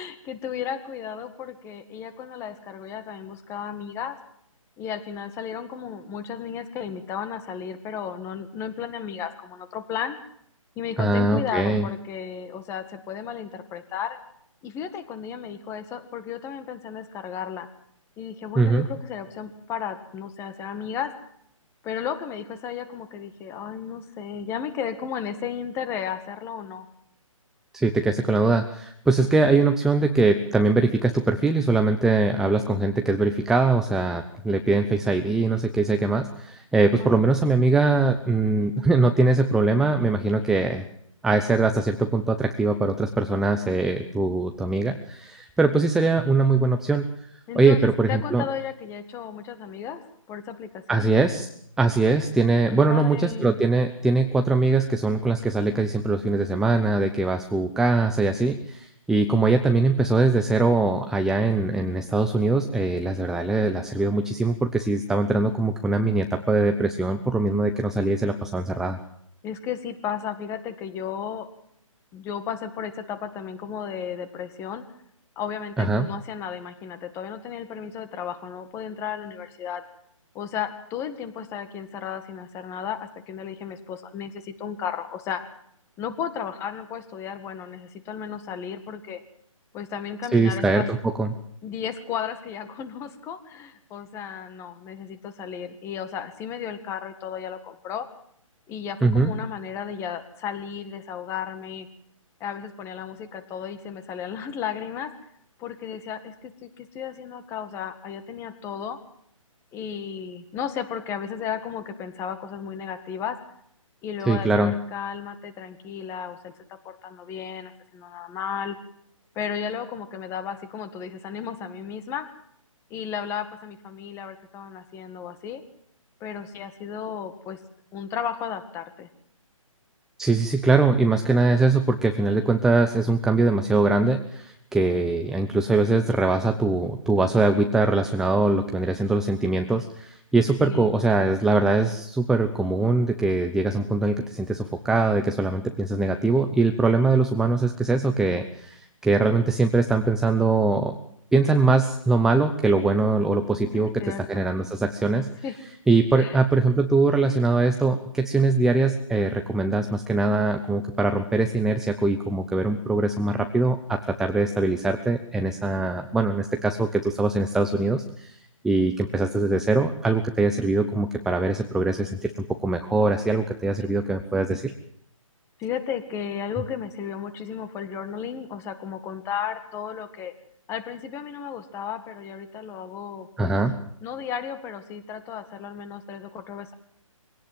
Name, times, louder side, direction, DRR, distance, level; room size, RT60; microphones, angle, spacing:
voice 1, 0.0-4.2 4.8-10.2 10.8-14.2 14.6-17.7 18.2-21.1 21.8-26.9 29.2-29.4 37.0-37.2 47.5-50.0 50.3-51.1 52.7-53.6 69.4-71.5 72.1-74.9 75.4-79.8 80.4-85.4 86.0-89.2 89.7-90.9 91.6-98.1 98.7-101.9 102.4-105.1 105.6-109.0 109.7-113.4 114.0-116.5 116.8-118.8 119.4-122.3 122.9-125.6 126.2-127.6 127.9-129.1 140.6-141.3 153.7-154.5 155.4-155.6 156.2-156.4 175.6-180.3 180.7-183.5 184.0-186.7, left 8 dB, 15° left, 11 dB, 1.9 m, -34 dB
voice 2, 11.0-11.9 18.6-18.9 27.7-40.8 41.2-47.1 47.6-48.4 50.9-51.5 51.8-69.0 75.8-76.1 90.3-91.3 99.0-99.3 114.3-114.7 130.2-150.9 151.3-154.0 154.3-155.3 155.9-168.4 168.6-174.7 183.4-183.8, right 3 dB, 5° right, 6 dB, 0.8 m, -22 dB
23.0 x 17.5 x 7.6 m, 0.69 s
hypercardioid pair, 155°, 18 cm